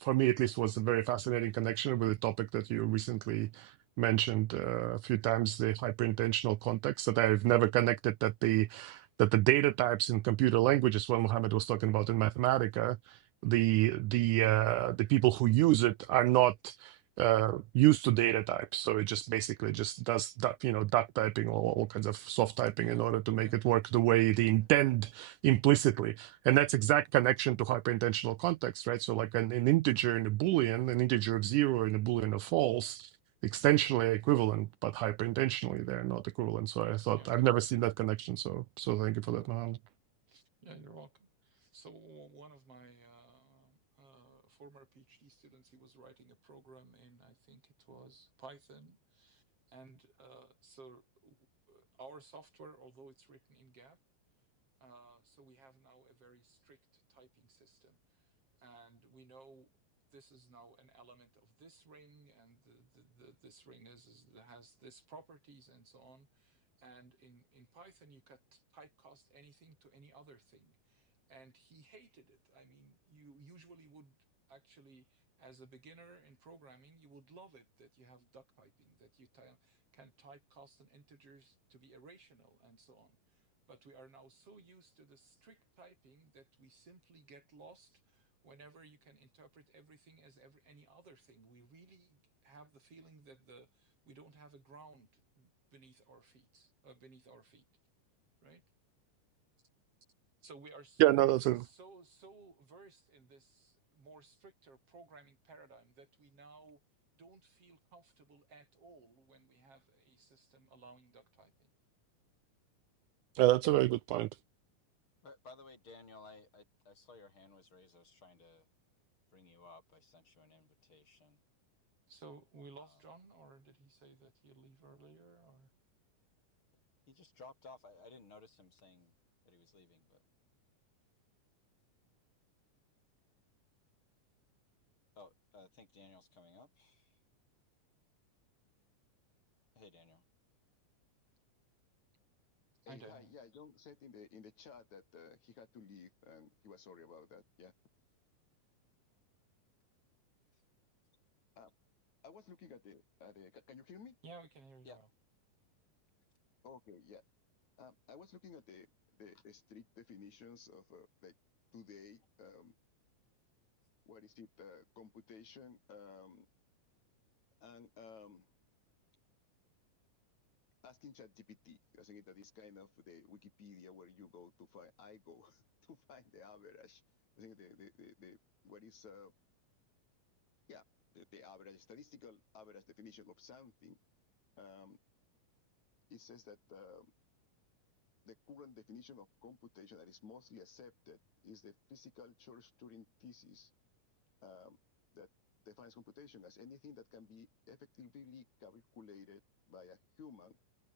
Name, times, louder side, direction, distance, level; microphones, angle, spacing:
voice 1, 0.0-33.1 33.4-39.8 101.0-101.6 113.4-114.3, right 16 dB, 75° right, 2.1 m, -29 dB
voice 2, 39.2-39.5 40.3-54.0 54.8-59.7 60.1-74.2 74.5-97.7 98.4-98.6 100.4-101.3 101.5-106.8 107.2-111.7 122.1-125.7 142.8-143.3 154.2-155.1, right 3 dB, 45° right, 5.9 m, -58 dB
voice 3, 115.2-118.7 119.3-121.4 122.8-122.9 127.1-129.1 129.5-130.2 135.2-137.1 139.7-140.2 154.8-155.0, left 3 dB, 40° left, 4.8 m, -57 dB
voice 4, 142.9-147.7 151.6-151.7 152.2-154.2 156.6-157.2 157.8-158.9 159.2-161.3 161.7-162.7 164.1-166.5 167.6-168.5 170.8-175.6 175.9-177.0 177.4-178.4 178.6-179.3 180.7-180.8 181.1-184.0 184.6-185.0 186.1-187.1 188.2-193.7 194.4-194.8 195.1-195.3 195.7-199.4 199.7-200.6, left 6 dB, 60° left, 4.3 m, -55 dB
omnidirectional pair, 3.8 m